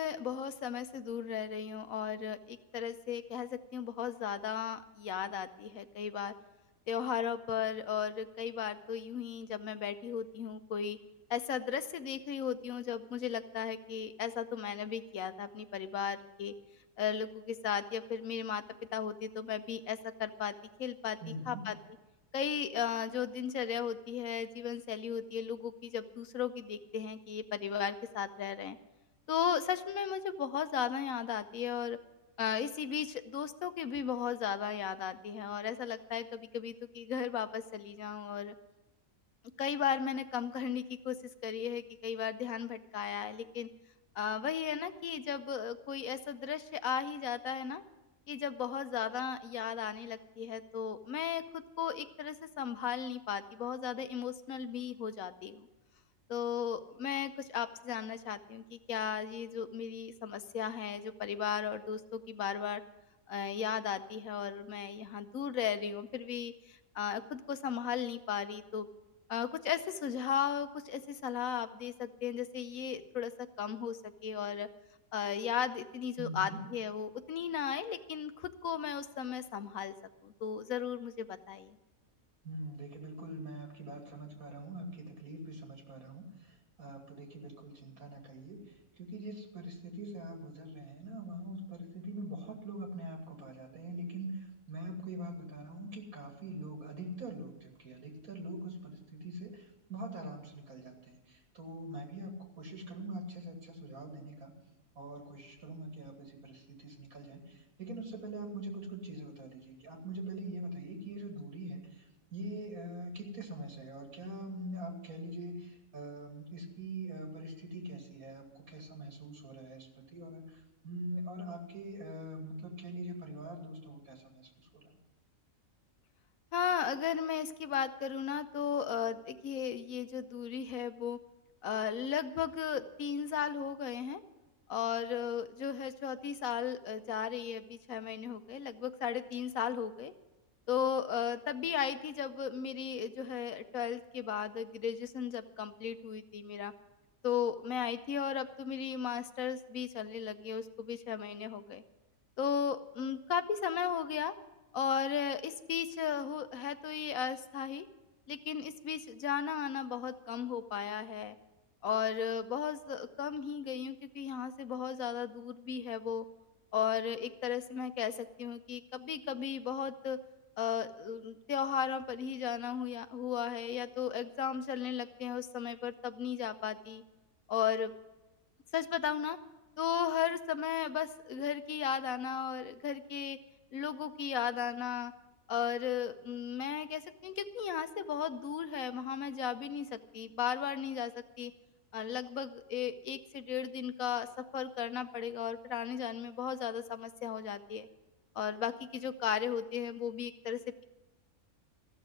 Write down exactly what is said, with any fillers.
मैं बहुत समय से दूर रह रही हूँ और एक तरह से कह सकती हूँ बहुत ज़्यादा याद आती है कई बार त्योहारों पर। और कई बार तो यूं ही जब मैं बैठी होती हूँ कोई ऐसा दृश्य देख रही होती हूँ जब मुझे लगता है कि ऐसा तो मैंने भी किया था अपनी परिवार के अ, लोगों के साथ, या फिर मेरे माता पिता होते तो मैं भी ऐसा कर पाती, खेल पाती, खा हुँ, पाती। कई अ, जो दिनचर्या होती है, जीवन शैली होती है लोगों की, जब दूसरों की देखते हैं कि ये परिवार के साथ रह रहे हैं, तो सच में मुझे बहुत ज़्यादा याद आती है। और अ, इसी बीच दोस्तों की भी बहुत ज़्यादा याद आती है और ऐसा लगता है कभी-कभी तो कि घर वापस चली जाऊँ। और कई बार मैंने कम करने की कोशिश करी है कि कई बार ध्यान भटकाया है, लेकिन अ, वही है ना कि जब अ, कोई ऐसा दृश्य आ ही जाता है ना, कि जब बहुत ज़्यादा याद आने लगती है तो मैं खुद को एक तरह से सँभाल नहीं पाती, बहुत ज़्यादा इमोशनल भी हो जाती हूँ। तो मैं कुछ आपसे जानना चाहती हूँ कि क्या ये जो मेरी समस्या है, जो परिवार और दोस्तों की बार-बार अ, याद आती है और मैं यहाँ दूर रह रही हूँ, फिर भी अ, खुद को सँभाल नहीं पा रही, तो अ, कुछ ऐसे सुझाव, कुछ ऐसी सलाह आप दे सकते हैं जिससे ये थोड़ा-सा कम हो सके और अ, याद इतनी जो हुँ। आती है वो उतनी ना आए, लेकिन खुद को मैं उस समय सँभाल सकूँ। तो ज़रूर मुझे बताइए। हुँ, देखिए बिल्कुल मैं आपकी बात समझ पा रहा हूँ, आपकी तकलीफ़ भी समझ पा रहा हूँ। आप देखिए बिल्कुल चिंता ना करिए क्योंकि जिस परिस्थिति से आप गुज़र रहे हैं ना, वहाँ उस परिस्थिति में बहुत लोग अपने आप को पा जाते हैं। लेकिन मैं आपको ये बात बता रहा हूँ कि काफ़ी लोग, अधिकतर लोग जबकि अधिकतर लोग उस परिस्थिति से बहुत आराम से निकल जाते हैं। तो मैं भी आपको कोशिश करूँगा अच्छे से अच्छा सुझाव देने का और कोशिश करूँगा कि आप ऐसी परिस्थिति से निकल जाएँ। लेकिन उससे पहले आप मुझे कुछ-कुछ चीज़ें बता दीजिए कि आप मुझे पहले ये बताइए कि ये जो दूरी है ये अ, कितने समय से है? और क्या उम, आप कह लीजिए अ, इसकी अ, परिस्थिति कैसी है? आपको कैसा महसूस हो रहा है इस प्रति? और उम, और आपके अ, मतलब कह लीजिए परिवार, दोस्तों को कैसा महसूस हो रहा है? हाँ, अगर मैं इसकी बात करूँ ना तो अ, देखिए ये जो दूरी है वो अ, लगभग तीन साल हो गए हैं। और जो है चौथी साल अ, जा रही है, अभी छह महीने हो गए, लगभग साढ़े तीन साल हो गए। तो अ, तब भी आई थी जब मेरी जो है ट्वेल्थ के बाद ग्रेजुएशन जब कंप्लीट हुई थी मेरा, तो मैं आई थी। और अब तो मेरी मास्टर्स भी चलने लगी है, उसको भी छह महीने हो गए। तो उम, काफ़ी समय हो गया। और इस बीच हो है तो ये अस्थायी, लेकिन इस बीच जाना-आना बहुत कम हो पाया है और बहुत ज़ कम ही गई हूँ, क्योंकि यहाँ से बहुत ज़्यादा दूर भी है वो। और एक तरह से मैं कह सकती हूँ कि कभी-कभी बहुत अ, उम, त्योहारों पर ही जाना हुया हुआ है, या तो एग्ज़ाम चलने लगते हैं उस समय पर तब नहीं जा पाती। और सच बताऊँ ना, तो हर समय बस घर की याद आना और घर के लोगों की याद आना। और उम, मैं कह सकती हूँ क्योंकि यहाँ से बहुत दूर है, वहाँ मैं जा भी नहीं सकती, बार-बार नहीं जा सकती। अ, लगभग ए एक से डेढ़ दिन का सफ़र करना पड़ेगा और फिर आने-जाने में बहुत ज़्यादा समस्या हो जाती है। और बाकी के जो कार्य होते हैं वो भी एक तरह से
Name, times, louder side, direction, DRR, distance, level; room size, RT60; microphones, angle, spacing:
voice 1, 0.0-6.3 6.9-11.0 11.3-16.5 17.0-18.6 18.9-20.5 20.8-21.2 21.5-21.8 22.3-28.8 29.3-32.0 32.4-38.5 39.6-41.2 41.4-43.7 44.2-47.8 48.3-55.7 56.3-62.8 63.3-68.9 69.3-73.3 73.6-74.7 75.1-79.9 80.2-81.8 126.5-131.2 131.6-134.2 134.7-140.1 140.7-146.7 147.2-151.8 152.4-154.3 154.7-157.9 158.3-161.4 161.8-166.3 166.7-170.2 170.6-177.0 177.5-177.9 178.7-179.4 179.8-183.4 183.7-185.1 185.5-191.5 191.9-194.3 194.5-197.9 198.4-200.8, left 8 dB, 75° left, 11 dB, 1.2 m, -35 dB
voice 2, 21.2-21.6 76.2-76.6 82.4-104.5 105.0-125.0, right 1 dB, 80° right, 2 dB, 2.9 m, -43 dB
14.5 x 6.8 x 9.4 m, 1.1 s
omnidirectional pair, 1.5 m